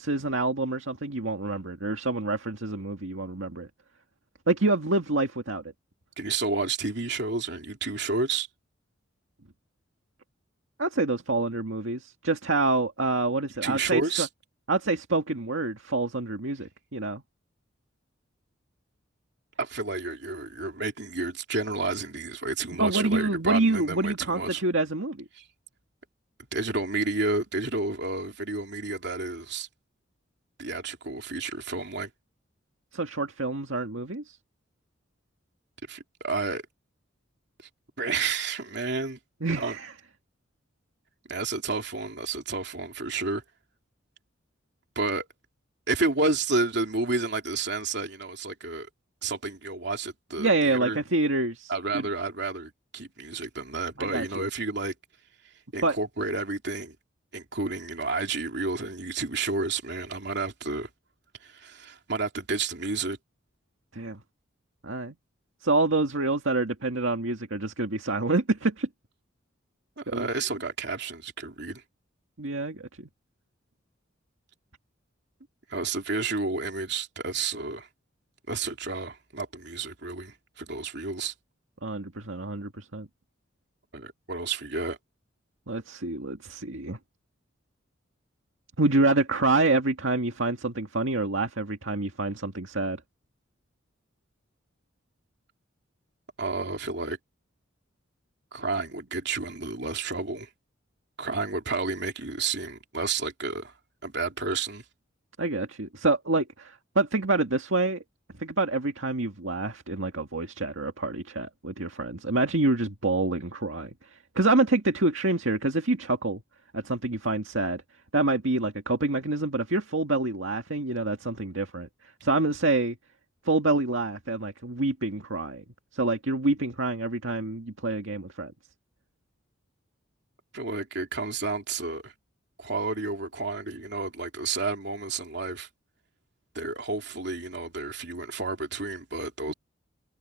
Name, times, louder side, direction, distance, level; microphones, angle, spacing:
voice 1, 0.0-3.7 4.5-5.6 10.8-14.3 14.7-17.2 22.8-25.2 32.9-34.4 39.4-39.9 50.4-52.0 54.0-54.5 55.8-56.0 63.9-64.2 64.8-65.1 65.6-68.9 70.1-70.3 72.4-73.1 81.8-83.1 85.7-87.0 88.8-93.0 105.4-108.0 108.4-116.4 116.7-117.8 118.1-121.9 122.2-123.0 123.4-125.6 125.9-128.5 139.5-139.6, right 2 dB, 85° right, 2.0 m, -27 dB
voice 2, 6.2-8.5 13.6-14.3 19.6-24.6 25.4-25.5 26.5-29.7 30.6-32.1 35.9-36.6 38.0-39.2 39.5-39.8 41.3-43.4 44.9-45.3 45.9-48.9 49.2-51.0 51.7-54.9 55.7-57.0 57.3-60.9 61.4-63.2 70.0-71.8 75.7-77.9 78.5-81.3 83.9-85.0 96.4-97.2 98.5-100.5 101.2-103.7 104.0-104.8 130.5-132.1 132.6-135.7 136.5-139.5, right 3 dB, 60° right, 3.2 m, -31 dB
head